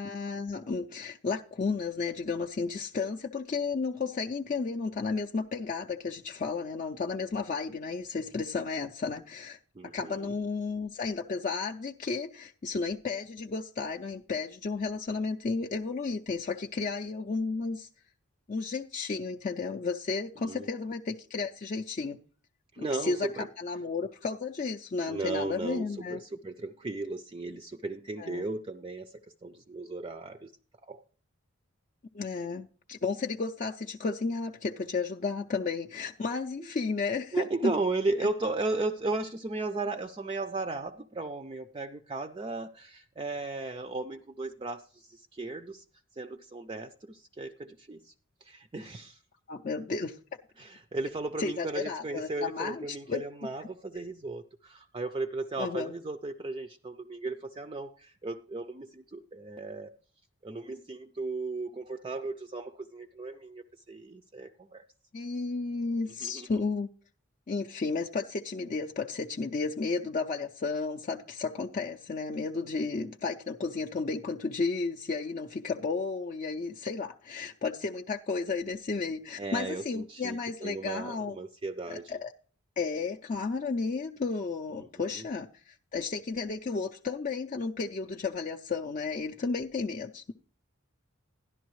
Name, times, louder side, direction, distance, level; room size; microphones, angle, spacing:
voice 1, 0.0-9.6 9.9-17.9 18.5-22.2 22.8-26.2 28.2-28.4 32.1-37.7 38.2-38.3 49.5-50.2 51.4-53.2 53.6-53.7 55.6-55.9 65.1-66.9 67.5-81.4 81.9-82.3 82.8-90.3, left 4 dB, 35° left, 0.4 m, -33 dB
voice 2, 9.8-10.3 20.4-20.7 22.7-23.5 25.1-29.1 29.4-30.5 30.9-31.0 37.3-45.8 46.2-48.1 48.4-49.2 50.6-59.9 60.4-64.8 66.2-66.5 79.4-82.2 84.8-85.2, right 3 dB, 25° right, 0.4 m, -36 dB
12.5 x 11.0 x 3.1 m
head